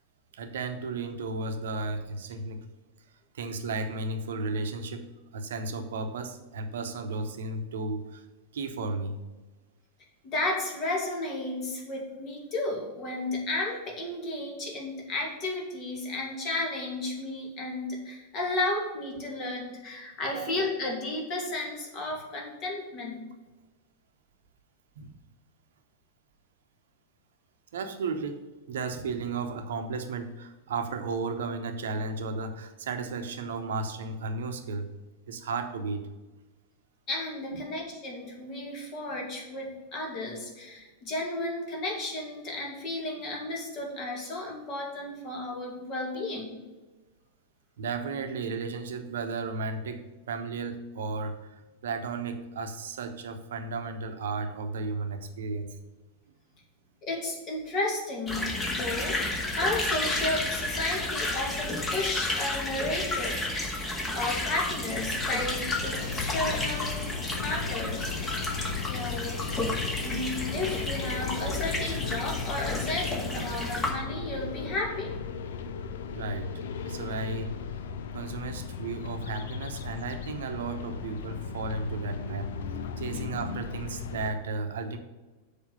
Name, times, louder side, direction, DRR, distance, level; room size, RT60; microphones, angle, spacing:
voice 1, 0.3-2.6 3.3-5.0 5.3-8.2 8.5-9.2 20.3-20.7 25.0-25.1 27.7-28.4 28.7-34.9 35.3-36.1 37.5-37.7 47.8-55.8 76.1-76.5 76.8-77.6 78.1-82.5 83.0-85.0, right 3 dB, 60° right, 7 dB, 1.0 m, -34 dB
voice 2, 10.2-23.2 37.1-46.6 57.0-63.8 64.1-68.6 68.9-69.4 70.0-75.2, left 2 dB, 35° left, -1 dB, 2.5 m, -33 dB
sound 1, 58.3-73.9, left 2 dB, 20° left, 1.8 m, -32 dB
sound 2, 64.5-84.3, left 6 dB, 60° left, 0.6 m, -37 dB
7.2 x 4.5 x 6.7 m, 1.2 s
figure-of-eight pair, 90°, 0 cm